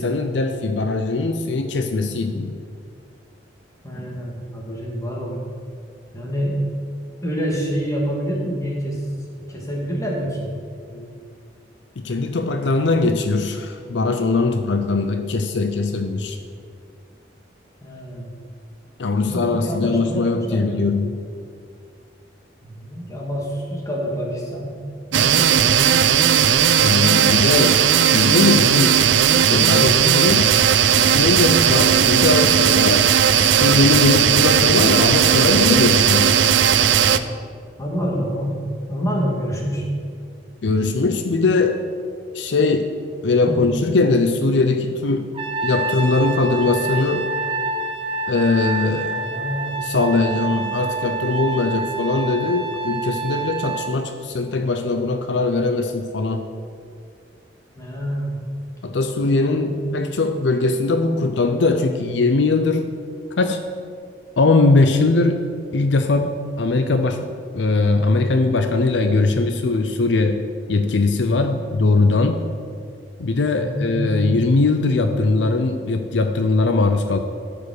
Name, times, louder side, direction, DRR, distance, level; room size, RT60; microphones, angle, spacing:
voice 1, 0.0-2.6 12.0-16.4 19.0-21.2 26.8-27.8 28.1-29.0 29.5-30.5 31.0-36.4 40.6-41.8 42.3-42.9 43.2-45.3 45.6-47.3 48.3-49.2 49.8-56.5 58.8-62.9 63.3-63.6 64.4-65.4 65.7-67.2 67.5-70.4 70.7-72.4 73.2-77.2, left 3 dB, 70° left, 7 dB, 0.6 m, -20 dB
voice 2, 3.8-5.4 6.1-6.7 7.2-9.0 9.5-10.5 10.9-11.1 17.8-18.3 19.1-20.9 22.6-24.8 25.1-25.9 37.8-38.6 38.9-39.9 43.5-43.7 49.0-49.8 57.8-58.4 59.4-59.9 73.5-74.2, equal, 20° left, -2 dB, 2.0 m, -27 dB
sound 1, 25.1-37.2, right 8 dB, 75° right, 0.5 m, -16 dB
Trumpet, 45.3-53.9, right 4 dB, 30° right, 0.8 m, -27 dB
13.0 x 5.2 x 6.4 m, 2.2 s
head